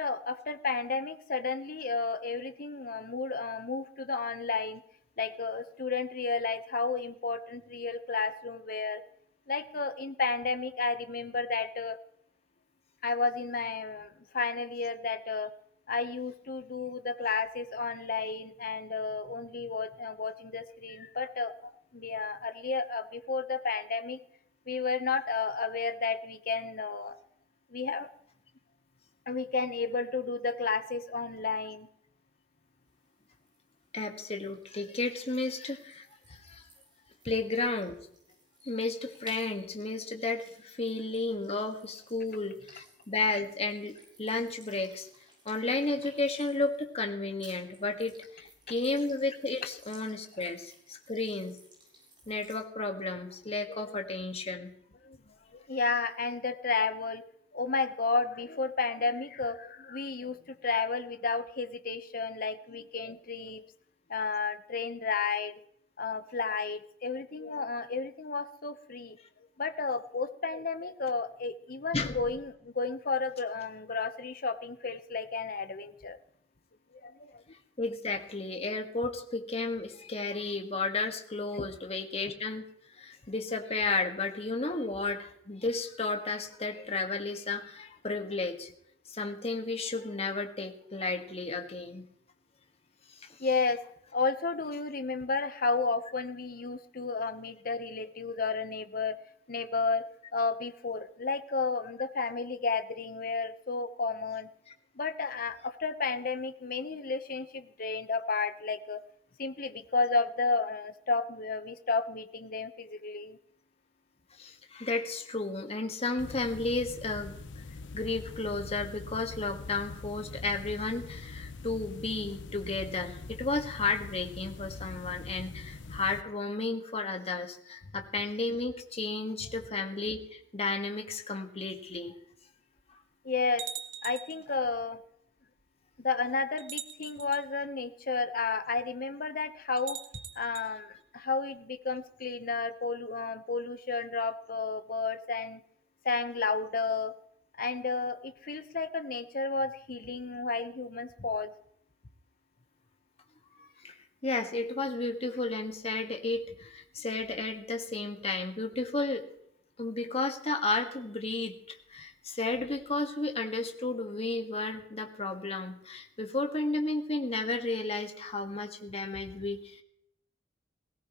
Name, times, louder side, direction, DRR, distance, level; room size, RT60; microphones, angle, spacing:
voice 1, 0.0-4.8 5.2-9.0 9.5-12.0 13.0-15.5 15.9-24.2 24.7-27.2 27.7-28.1 29.3-31.9 53.6-54.0 55.0-55.2 55.7-57.2 57.5-63.7 64.1-65.5 66.0-69.2 69.6-76.2 77.0-77.4 81.6-81.7 93.4-93.8 94.1-99.2 99.5-100.0 100.3-104.5 105.0-109.0 109.4-113.4 133.2-133.6 134.0-135.0 136.0-140.0 140.4-145.6 146.0-147.1 147.6-151.5 153.6-153.7, left 4 dB, 50° left, 11 dB, 1.0 m, -32 dB
sound 1, 32.9-47.1 47.4-52.6, right 1 dB, 25° right, 7.4 m, -58 dB
voice 2, 33.9-36.6 37.2-37.9 38.6-45.1 45.4-51.6 52.3-54.7 71.9-72.4 77.8-82.6 83.0-88.7 89.1-92.1 93.1-93.4 114.4-117.3 117.9-132.1 153.8-154.0 154.2-159.2 159.8-169.8, left 3 dB, 35° left, 5 dB, 1.6 m, -33 dB
sound 2, 116.2-126.2, left 3 dB, 80° left, 0.7 m, -44 dB
sound 3, 131.9-132.0 132.8-132.9 133.6-134.4 135.6-135.7 136.6-137.4 139.8-140.7, right 9 dB, 80° right, 1.2 m, -42 dB
19.0 x 17.0 x 3.1 m, 0.70 s
head